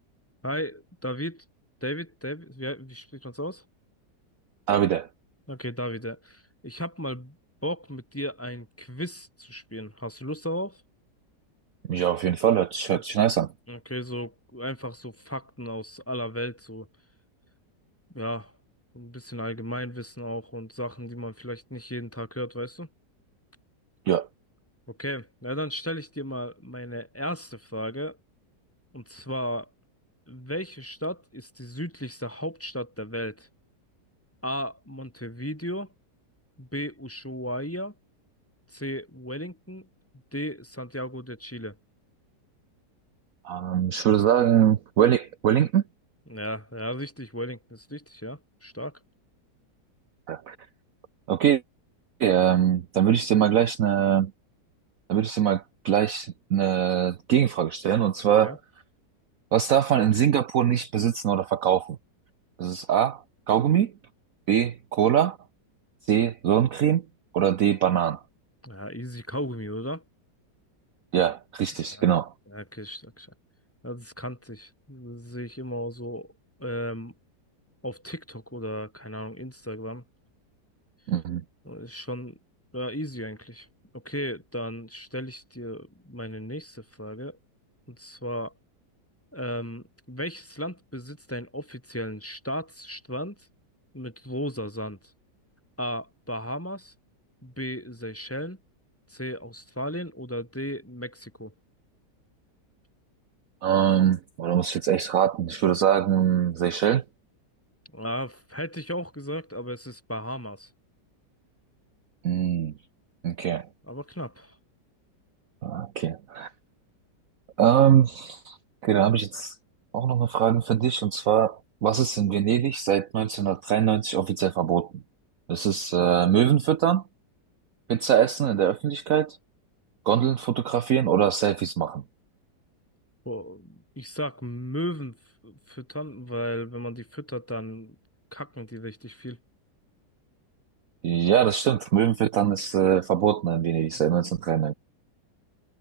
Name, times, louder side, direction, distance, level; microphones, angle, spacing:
voice 1, 0.4-1.4 1.8-3.6 5.5-7.4 7.6-10.8 12.9-13.0 13.7-16.9 18.1-18.5 18.9-22.9 24.9-28.2 28.9-29.7 30.3-33.5 34.4-35.9 36.6-37.9 38.7-39.9 40.3-41.8 46.3-49.0 58.4-58.6 68.6-70.0 71.9-72.1 72.5-73.3 73.8-76.3 76.6-77.1 77.8-80.0 81.7-82.4 82.7-83.7 83.9-87.4 87.9-88.5 89.3-93.4 93.9-95.0 95.8-96.9 97.4-98.6 99.1-101.5 107.9-110.7 113.9-114.6 133.2-135.2 135.4-137.9 138.3-139.4, equal, 5° left, 6.2 m, -35 dB
voice 2, 4.7-5.1 11.9-13.5 24.1-24.3 43.4-45.8 50.3-50.6 51.3-51.6 52.2-54.3 55.1-58.6 59.5-62.0 62.6-63.9 64.5-65.4 66.0-67.0 67.3-68.2 71.1-72.3 81.1-81.4 103.6-107.0 112.2-112.7 113.2-113.7 115.6-116.5 117.6-118.6 118.8-119.6 119.9-124.9 125.5-127.0 127.9-129.4 130.1-132.0 141.0-144.7, right 9 dB, 55° right, 1.2 m, -23 dB
omnidirectional pair, 1.9 m